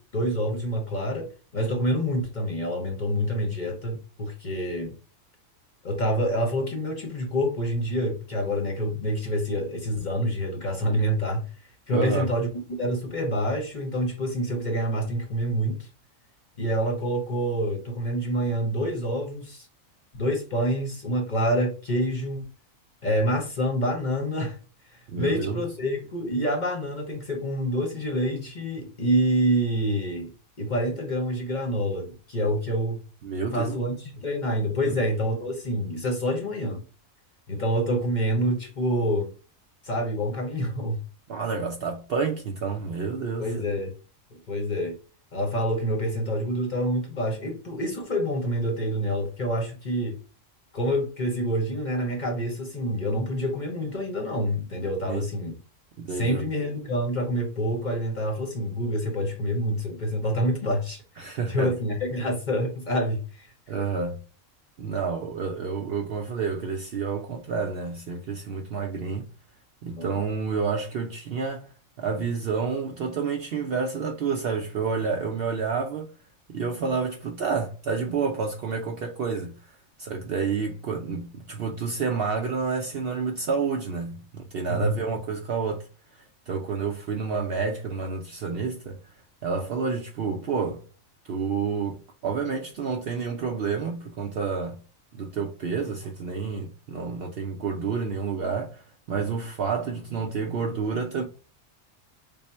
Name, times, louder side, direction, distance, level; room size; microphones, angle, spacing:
voice 1, 0.0-4.9 5.8-11.4 11.9-12.5 12.8-15.9 16.6-19.7 20.1-22.5 23.0-24.6 24.9-30.3 30.6-33.0 33.5-36.8 37.5-39.3 39.8-41.0 43.4-43.9 44.3-44.9 45.3-50.2 50.7-55.6 56.1-63.5 70.0-70.2 84.7-85.1, equal, 40° left, 0.8 m, -27 dB
voice 2, 11.9-12.3 25.1-25.6 33.2-33.8 34.9-35.0 41.3-43.5 55.1-55.2 56.0-56.5 61.2-61.7 63.7-64.2 64.8-69.3 69.8-71.7 72.0-76.1 76.5-79.5 80.0-89.0 89.4-90.8 91.3-94.8 95.1-98.8 99.1-101.2, right 5 dB, 65° right, 0.6 m, -29 dB
3.5 x 2.0 x 4.2 m
omnidirectional pair, 1.4 m